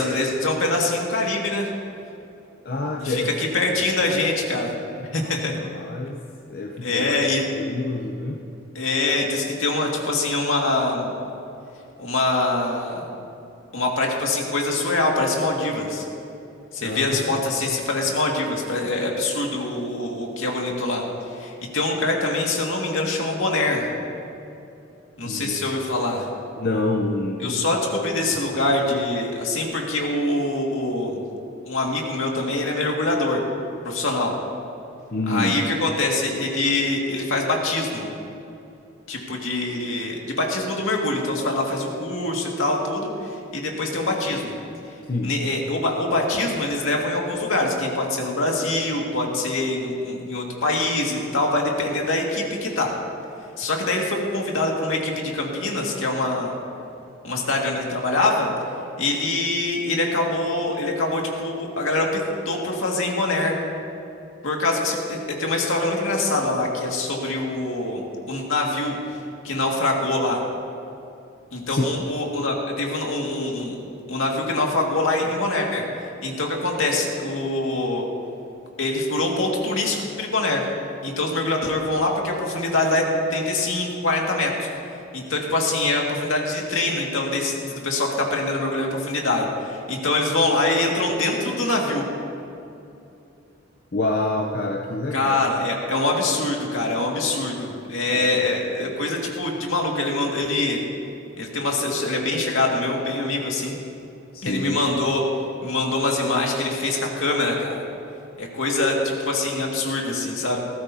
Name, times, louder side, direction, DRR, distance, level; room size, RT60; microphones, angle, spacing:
voice 1, 0.0-1.7 3.0-5.5 6.8-7.4 8.8-11.1 12.0-13.0 13.7-16.0 16.7-21.0 21.3-23.9 25.2-26.3 27.4-31.2 31.7-33.4 33.8-34.3 35.3-38.1 39.1-44.6 45.2-52.9 53.6-56.5 57.2-58.5 59.0-62.2 62.5-63.5 64.4-68.0 68.3-69.0 69.4-70.4 71.5-73.7 74.1-75.8 76.2-78.0 78.8-80.6 81.0-83.0 83.3-84.7 85.1-92.0 95.1-100.8 101.4-103.7 104.4-105.2 105.6-107.8 108.4-110.7, left 2 dB, 80° left, -1 dB, 2.0 m, -24 dB
voice 2, 2.6-3.3 5.2-6.2 6.5-7.2 7.6-8.4 16.8-17.4 25.2-25.6 26.6-27.9 35.1-35.6 45.1-45.3 71.7-71.8 93.9-95.4 98.1-98.4 98.8-98.9 104.3-104.8, left 2 dB, 50° left, 1 dB, 0.7 m, -27 dB
18.0 x 15.0 x 2.8 m, 2.7 s
head